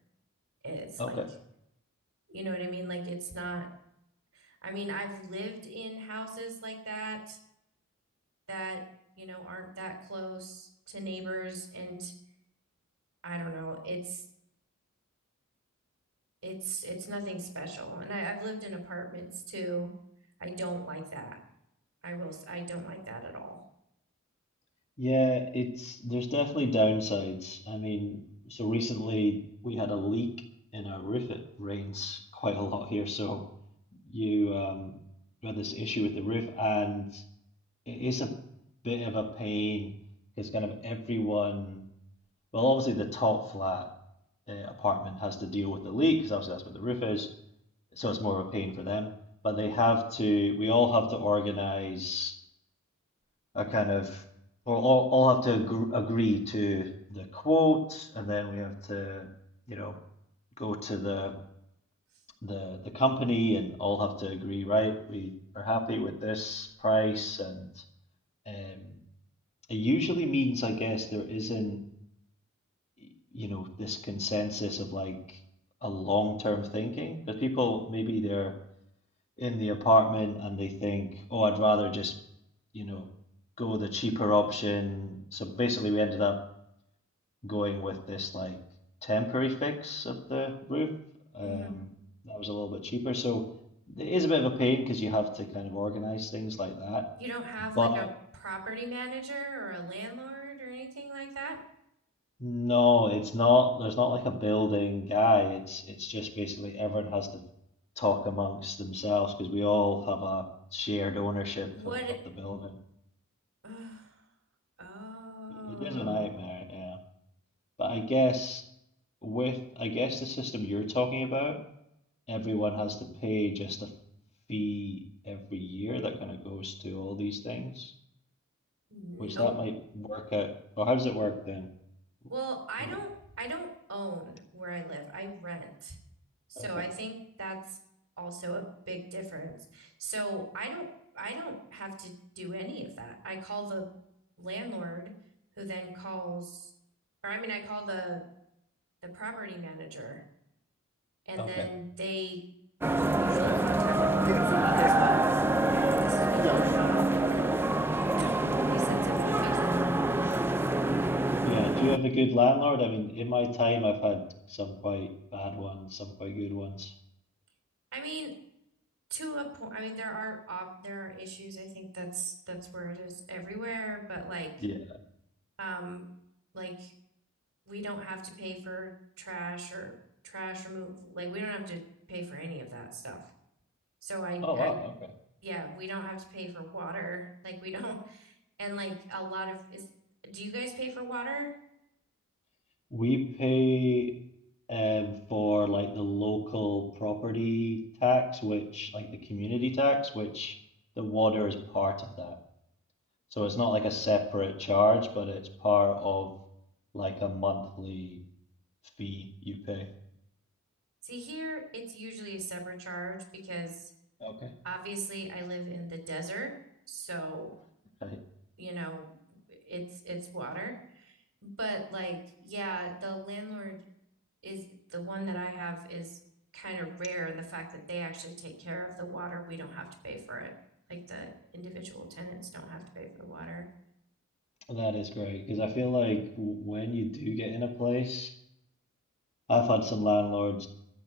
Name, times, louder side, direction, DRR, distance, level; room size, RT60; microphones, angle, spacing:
voice 1, 0.6-1.2 2.3-3.7 4.3-7.4 8.5-8.8 9.2-12.1 13.2-14.2 16.4-19.9 20.4-21.4 22.0-23.6 91.4-91.8 97.2-98.1 98.4-101.6 111.7-112.1 113.6-114.2 114.8-116.3 128.9-129.5 132.3-133.1 133.4-136.0 136.5-137.6 138.2-140.8 141.1-143.9 144.4-145.1 145.6-146.7 147.2-148.2 149.1-150.2 151.3-152.4 153.2-155.2 156.0-157.5 158.2-159.7 167.9-168.3 169.1-174.5 175.6-176.0 176.5-176.9 177.7-178.9 179.2-179.9 180.2-181.8 182.1-183.2 184.0-184.8 185.4-189.8 190.2-191.5 211.0-213.2 213.4-213.8 214.6-216.5 216.9-217.5 218.6-219.1 219.5-221.2 221.4-223.8 224.4-224.6 224.9-226.2 226.5-230.5 230.9-233.6, right 2 dB, 75° right, 6 dB, 3.6 m, -38 dB
voice 2, 25.0-28.2 28.4-29.4 29.6-30.3 30.7-33.4 34.1-34.9 35.4-37.2 37.9-38.3 38.8-39.9 40.4-41.8 42.5-43.9 44.5-47.3 47.9-49.1 49.4-52.3 53.5-54.2 54.7-59.3 59.7-59.9 60.6-61.3 62.4-67.7 68.5-68.9 69.7-71.8 73.3-75.4 75.8-78.5 79.4-82.1 82.7-83.1 83.6-86.4 87.4-88.6 89.0-90.9 91.3-91.9 92.2-93.5 93.9-97.0 97.8-98.1 102.4-107.3 108.0-110.4 110.7-111.7 112.4-112.8 115.7-117.0 117.8-118.6 119.2-121.6 122.3-123.9 124.5-125.0 125.2-127.9 129.2-130.5 130.8-131.7 132.8-132.9 136.6-136.7 151.4-151.7 161.4-164.2 164.5-166.9 174.6-174.8 184.4-184.9 192.9-194.1 194.7-200.6 201.0-202.4 203.4-206.3 206.9-208.2 209.0-209.9 214.2-214.5 218.0-218.2 234.7-238.3 239.5-240.7, left 1 dB, 30° left, 3 dB, 2.0 m, -29 dB
sound 1, 152.8-162.0, right 2 dB, 10° right, 0.5 m, -26 dB
13.5 x 8.7 x 7.9 m, 0.73 s
head